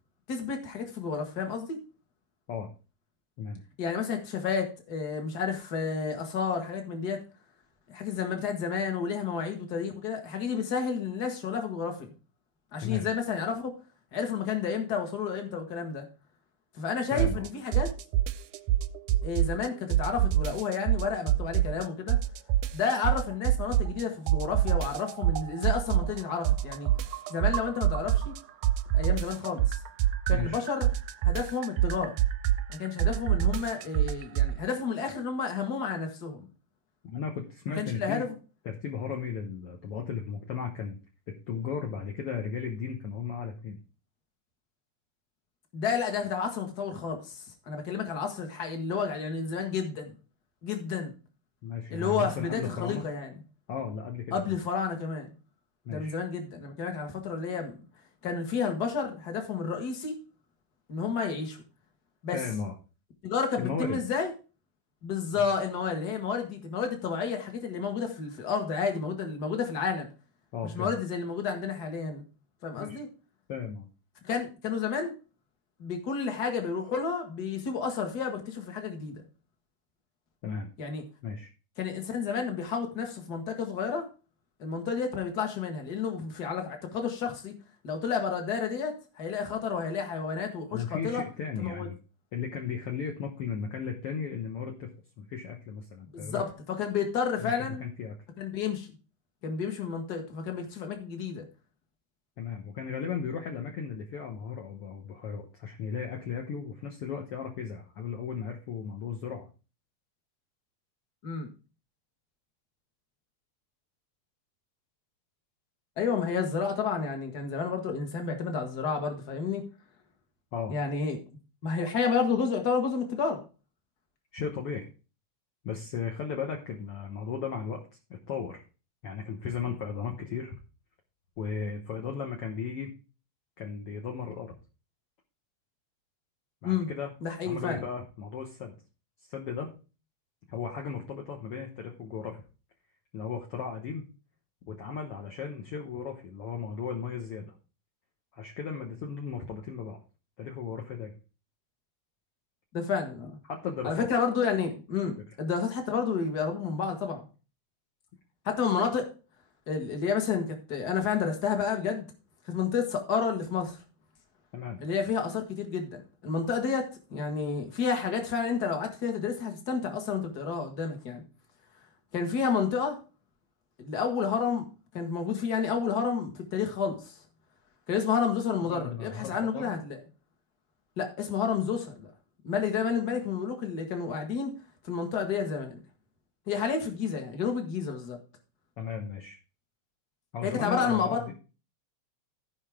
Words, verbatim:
تثبت حاجات في جغرافيا، فاهم قصدي؟ اه تمام. يعني مثلا اكتشافات، آه، مش عارف، آه، اثار، حاجات من ديت، حاجات زمان بتاعت زمان وليها مواعيد وتاريخ وكده. الحاجات دي بتسهل للناس شغلها في الجغرافيا، عشان ازاي تمام. مثلا يعرفوا، عرفوا المكان ده امتى، وصلوا له امتى، والكلام ده. فانا شايف فاهم ان اه. في حاجات آه، زمان كانت اتعرفت ولقوها، يعني ورقه مكتوب عليه كلام وكده. ده عرف الناس مناطق جديده في الجغرافيا، وعرفهم ان ازاي اصلا المنطقه دي اتعرفت. يعني زمان لو انت ما تعرفش، ايام زمان خالص، كان ماشي. البشر هدفهم التجاره. ما كانش هدفهم ان هم آه، يعني هدفهم من الاخر ان هم همهم على نفسهم. انا كنت ما سمعت كانش ان في الهدف. ترتيب هرمي للطبقات اللي في المجتمع، كان التجار بعد كده رجال الدين كانوا هم اعلى اتنين. ده لا، ده ده عصر متطور خالص. انا بكلمك على العصر الحقيقي اللي هو يعني زمان جدا جدا، ماشي، اللي يعني هو في مثلا بدايه قبل الخليقه الفراعنه. يعني، اه لا قبل كده قبل كمان. الفراعنه كمان. ده من ماشي. زمان جدا. انا بكلمك على الفتره اللي هي كان فيها البشر هدفهم الرئيسي ان هم يعيشوا فاهم بس. اه. التجاره كانت بتتم الموارد. ازاي؟ بالظبط. الموارد، هي الموارد دي الموارد الطبيعيه، الحاجات اللي موجوده في, في الارض عادي، موجوده موجوده في العالم، اه مش موارد فهمت. زي اللي موجوده عندنا حاليا. فاهم ماشي. قصدي؟ فاهم اه. فكان كانوا زمان بكل حاجه بيروحوا لها بيسيبوا اثر فيها، بيكتشفوا في حاجه جديده. تمام. يعني ماشي. كان الانسان زمان بيحاوط نفسه في منطقه صغيره، المنطقه ديت ما بيطلعش منها، لانه في على اعتقاده الشخصي لو طلع بره الدايره ديت هيلاقي خطر، وهيلاقي حيوانات ووحوش وفي شيء قاتله تاني تموت. يعني، اللي كان بيخليه يتنقل من مكان للتاني ان الموارد تخلص، مفيش اكل مثلا فيروح بالظبط. فكان بيضطر يمشي في فعلا. مكان فيه اكل. فكان بيمشي كان بيمشي من منطقته، فكان بيكتشف اماكن جديده. تمام. وكان غالبا بيروح الاماكن اللي فيها انهار او أو بحيرات عشان يلاقي اكل ياكله، وفي نفس الوقت يعرف يزرع، قبل اول ما عرفوا موضوع الزراعه. امم ايوه، ما هي الزراعه طبعا. يعني كان زمان برضو الانسان بيعتمد على الزراعه برضو، فاهمني؟ اه يعني ايه، ما هي حاجه برضو جزء، يعتبر جزء من التجاره. شيء طبيعي. بس خلي بالك ان الموضوع ده مع الوقت اتطور. يعني كان في زمان فيضانات كتير، والفيضان لما كان بيجي كان بيدمر الارض. بعد امم كده ده حقيقي عملوا ايه فعلا. بقى؟ موضوع السد. السد ده هو حاجه مرتبطه ما بين التاريخ والجغرافيا، اللي هو اختراع قديم واتعمل علشان شيء جغرافي اللي هو موضوع المياه الزياده. عشان كده المادتين دول مرتبطين ببعض، تاريخ وجغرافيا دايما. ده فعلا آه. حتى على فكره الدراسات برضو، يعني على امم فكره. الدراسات حتى برضو بيقربوا من بعض طبعا. حتى من مناطق اللي هي مثلا كانت انا فعلا درستها بقى بجد، كانت منطقه سقاره اللي في مصر، تمام. اللي هي فيها اثار كتير جدا. المنطقه ديت يعني فيها حاجات فعلا انت لو قعدت فيها تدرسها هتستمتع اصلا وانت بتقراها قدامك يعني. كان فيها منطقه اللي اول هرم كان موجود فيه، يعني اول هرم في التاريخ خالص، كان اسمه هرم زوسر المدرج. هرم ابحث هرم عنه كده خفرع. هتلاقي. لا، اسمه هرم زوسر. لا، ملك، ده ملك ملك من الملوك اللي كانوا قاعدين في المنطقه ديت زمان. هي حاليا في الجيزه، يعني جنوب الجيزه بالظبط. تمام ماشي. هو هي كانت زمان عباره عن الاهرامات مقبره. دي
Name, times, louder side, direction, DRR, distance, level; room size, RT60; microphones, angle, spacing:
voice 1, 0.3-1.8 3.8-7.2 7.9-12.1 12.7-13.7 14.1-16.1 16.7-17.9 19.2-22.2 22.7-26.9 27.3-28.3 28.9-29.8 30.3-30.9 31.2-32.2 32.7-36.5 37.8-38.3 45.7-50.1 50.6-51.2 51.9-53.3 54.3-55.3 55.9-57.8 58.2-60.2 60.9-61.6 62.2-62.4 63.2-64.3 65.0-70.1 70.7-72.2 72.6-73.1 74.2-75.1 75.8-79.2 80.8-81.0 81.8-84.1 84.6-87.5 87.8-91.2 91.6-91.9 96.1-96.5 96.8-97.8 98.4-98.9 99.4-101.4 111.2-111.5 116.0-119.7 120.7-121.2 121.6-123.4 136.6-136.9 137.2-137.8 152.7-153.4 153.8-157.2 158.5-159.1 159.7-162.0 162.5-163.8 164.8-171.2 172.1-173.0 173.8-174.7 174.9-177.1 177.9-180.0 181.0-182.1 182.4-184.5 184.8-185.8 186.5-188.2 190.4-191.3, left 6 dB, 40° left, 4 dB, 1.9 m, -30 dB
voice 2, 17.1-17.5 30.3-30.6 37.0-38.3 38.7-41.0 41.3-43.8 51.6-53.0 53.7-54.6 55.9-56.2 62.3-62.7 63.6-64.0 65.4-65.5 70.5-70.9 72.8-73.0 73.5-73.9 80.4-80.7 81.2-81.5 90.7-92.0 92.3-96.4 97.4-98.1 102.4-109.5 120.5-120.7 124.3-124.9 125.6-127.8 128.1-128.6 129.0-130.6 131.4-132.9 133.6-134.5 136.6-137.1 137.5-138.8 139.2-139.7 140.5-142.4 143.1-144.0 144.7-147.5 148.3-150.0 150.4-151.2 153.5-154.1 164.5-164.8 178.6-179.7 188.8-189.4 190.3-191.3, left 6 dB, 60° left, 2 dB, 1.8 m, -35 dB
sound 1, 17.2-17.5 17.7-19.7 19.9-21.8 22.1-24.0 24.3-28.4 28.6-34.5, right 12 dB, 85° right, 2.1 m, -25 dB
15.0 x 5.3 x 3.6 m, 0.34 s
omnidirectional pair, 3.4 m